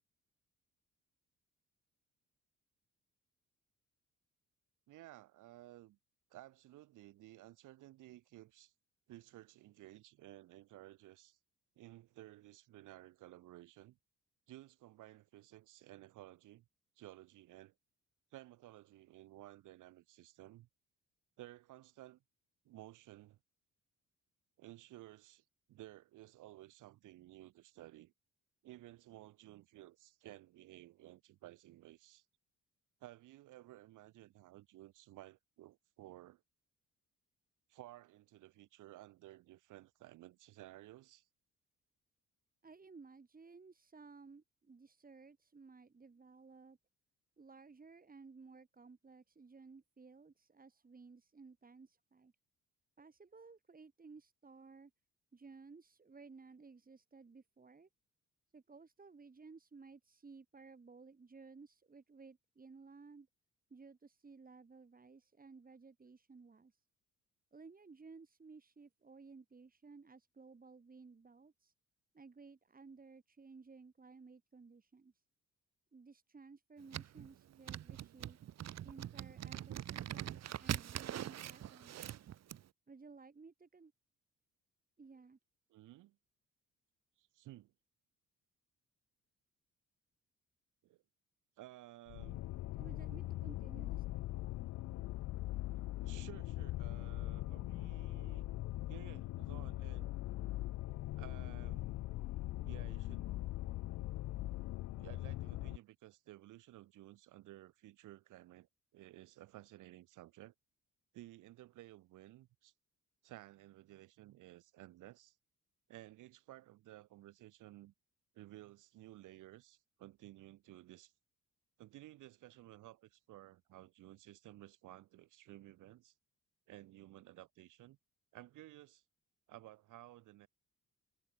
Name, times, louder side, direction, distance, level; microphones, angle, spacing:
voice 1, 4.9-6.0 6.3-8.7 9.1-11.4 11.8-14.0 14.5-16.7 17.0-17.7 18.3-20.7 21.4-22.2 22.7-23.4 24.6-25.4 25.7-28.1 28.6-32.3 33.0-36.4 37.7-41.3 85.7-86.2 87.2-87.7 90.8-91.0 91.6-92.5 95.7-98.5 98.9-100.1 101.2-102.0 102.6-103.3 105.0-110.5 111.1-112.7 113.2-115.4 115.9-117.9 118.3-121.1 121.8-126.1 126.7-128.0 128.3-129.0 129.5-130.5, right 16 dB, 85° right, 1.9 m, -56 dB
voice 2, 42.6-46.8 47.4-52.3 53.0-54.9 55.3-57.9 58.5-63.3 63.7-66.8 67.5-71.7 72.1-75.2 75.9-78.4 78.8-82.3 82.9-83.9 85.0-85.4 92.8-94.4, right 4 dB, 30° right, 4.5 m, -57 dB
sound 1, 76.9-82.6, right 11 dB, 60° right, 1.1 m, -43 dB
sound 2, 92.1-105.8, left 16 dB, 70° left, 0.5 m, -41 dB
cardioid pair, 90°, 30 cm